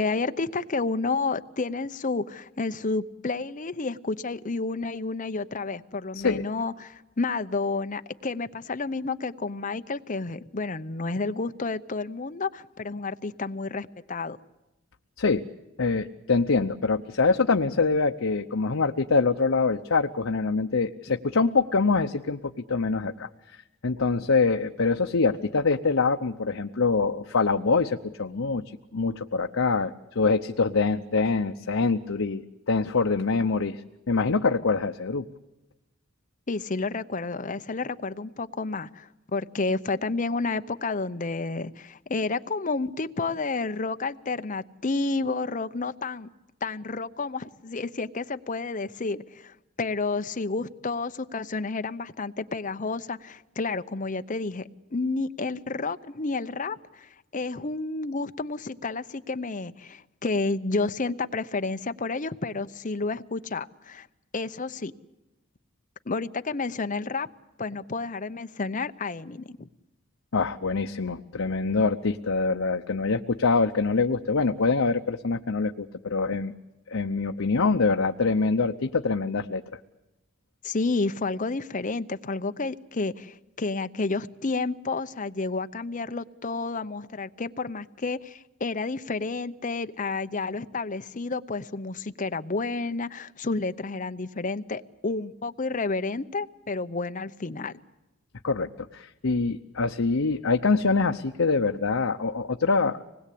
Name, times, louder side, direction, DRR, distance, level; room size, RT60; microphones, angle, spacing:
voice 1, 0.0-14.4 36.5-46.3 46.6-64.1 64.3-64.9 66.1-67.3 67.6-69.7 80.6-97.7, left 3 dB, 40° left, 10 dB, 0.8 m, -30 dB
voice 2, 6.1-6.4 15.2-15.4 15.8-22.4 22.7-23.3 23.8-28.6 28.9-33.8 34.1-35.2 70.3-76.5 76.9-79.6 98.4-103.1, left 4 dB, 75° left, 6 dB, 0.8 m, -24 dB
25.5 x 20.0 x 8.5 m, 1.0 s
head